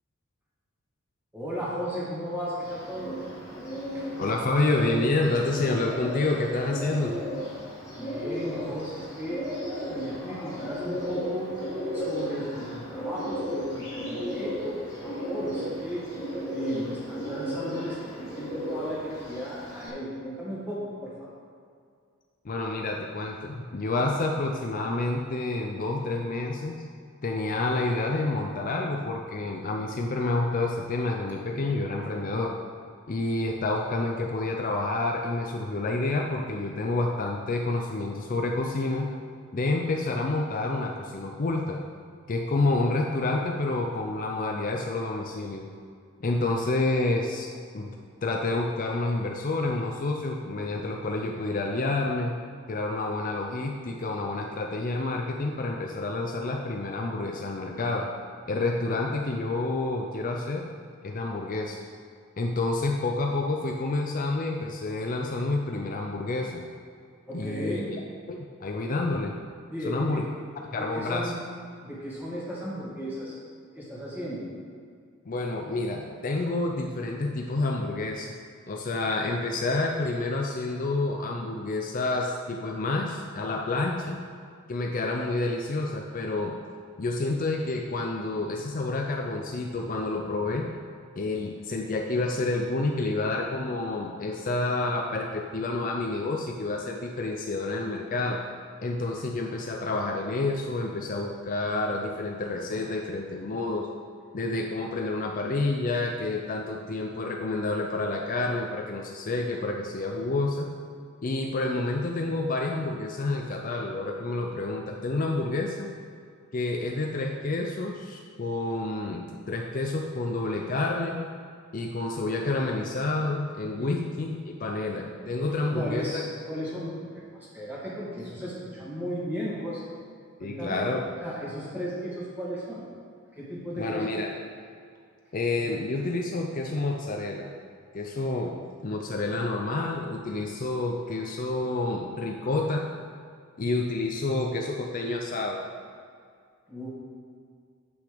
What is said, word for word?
Hola José, ¿cómo vas? ¿Qué tal todo? Hola Fabio, bien, bien, rato sin hablar contigo, ¿qué estás haciendo? Bueno, José, es que quería que me contaras un poco sobre tu trabajo, sobre tu emprendimiento, por favor. Sé que eh, me estás lanzando en esto y quiero meter toda la energía a él. Cuéntame un poco, por favor. Bueno, mira, te cuento. Yo hace aproximadamente dos, tres meses tenía la idea de montar algo porque a mí siempre me ha gustado ese tema desde muy pequeño, yo era emprendedor y estaba buscando en qué podía trabajar y me surgió la idea porque yo tengo bastante conocimiento sobre cocina de empezar a montar una cocina oculta, que es como un restaurante pero con la modalidad de solo domicilio. Entonces, traté de buscar unos inversores, unos socios mediante los cuales yo pudiera aliarme, crear una buena logística, una buena estrategia de marketing para empezar a lanzar las primeras hamburguesas al mercado. El restaurante que yo quiero hacer es de hamburguesas. Entonces, poco a poco fui comenzando y empecé lanzando mis primeras hamburguesas. Ok, Y ahí voy dándole. ¿y Son de, hamburguesas de, al de qué carbón brasa. son, de qué son estas hamburguesas que estás haciendo? Bueno, mira, tengo diferentes tipos de hamburguesas. O sea, empecé primero haciendo hamburguesas tipo smash a la plancha, que me quedaron muy deliciosas, pero yo siento de que cuando ese sabor a carboncito, cuando lo probé, eh, sentía que iba a ser el boom y que le iba a dar como esa perspectiva nueva a mi negocio y que iba a ser diferenciador en el mercado. Entonces yo empecé a trabajar en eso, empecé a buscar diferentes recetas, diferentes modos desde cómo prender una parrilla, qué tanto tiempo es recomendable para la carne, para que no se seque, para que sea jugosa. Y por el momento tengo varias hamburguesas en el catálogo, ahora que me lo preguntas. Tengo una hamburguesa que es de tres quesos, con tres quesos con doble carne y con cebolla caramelizada, en whisky y panela. Tengo otra hamburguesa, ¿Cuáles, cuáles son? Pero espérate, porque eso se escucha muy bien, José. sí, Cuéntame, claro. o sea, esos tres quesos, ¿cuáles son? ¿Qué tipos de Bueno, quesos son? mira. Eh, yo utilizo queso mozzarella, queso mozzarella normal, utilizo queso ricota y utilizo queso costeño asado.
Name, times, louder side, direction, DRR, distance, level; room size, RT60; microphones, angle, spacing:
voice 1, 1.3-3.2 3.9-4.2 7.9-9.5 9.9-11.6 11.9-16.1 16.5-21.3 32.0-32.1 67.3-68.0 69.7-70.3 70.7-71.4 71.8-73.4 73.7-74.5 94.3-94.5 123.8-123.9 125.5-129.9 130.4-130.8 131.2-132.9 133.3-134.1 146.7-146.9, equal, 10° right, -7 dB, 2.2 m, -35 dB
Bird, 2.6-19.9, equal, 15° left, 2.1 m, -35 dB
voice 2, 4.2-7.2 22.4-26.8 27.2-32.5 33.1-39.1 39.5-41.8 42.3-45.7 46.2-47.9 48.2-52.3 52.7-58.0 58.5-60.6 61.0-61.8 62.4-66.6 67.3-67.8 68.3-69.3 69.8-70.3 70.7-71.3 75.3-78.3 78.7-84.2 84.7-86.5 87.0-90.7 91.2-98.4 98.8-103.9 104.3-110.7 111.2-115.9 116.5-121.2 121.7-126.2 130.4-131.0 133.8-134.3 135.3-137.5 137.9-138.6 138.8-142.8 143.6-145.6, left 2 dB, 40° left, 1 dB, 0.5 m, -29 dB
7.9 x 6.1 x 5.0 m, 2.2 s
head